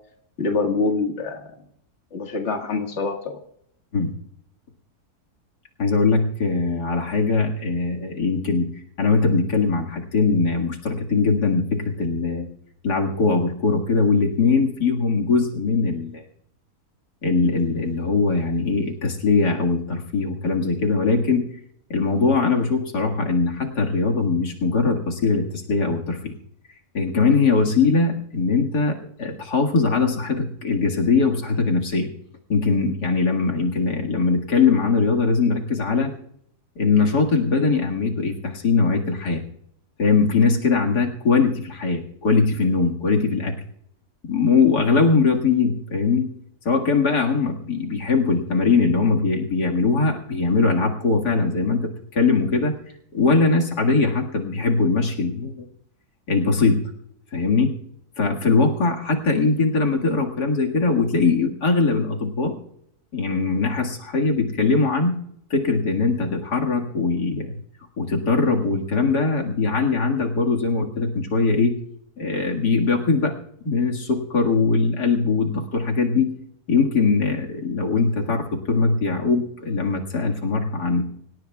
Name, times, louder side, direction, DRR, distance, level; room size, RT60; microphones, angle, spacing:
voice 1, 0.4-1.5 2.1-3.4, left 3 dB, 45° left, 2 dB, 2.0 m, -25 dB
voice 2, 5.8-8.7 9.0-12.5 12.8-16.2 17.2-21.4 21.9-26.3 26.9-32.1 32.5-36.1 36.8-39.4 40.0-43.6 44.2-46.3 46.7-52.7 53.1-55.7 56.3-56.8 57.3-57.7 58.2-62.5 63.1-65.2 65.5-67.6 68.0-71.7 72.2-73.3 73.6-76.3 76.7-81.0, left 4 dB, 75° left, 1 dB, 2.6 m, -21 dB
26.0 x 17.0 x 2.4 m, 0.70 s
omnidirectional pair, 1.7 m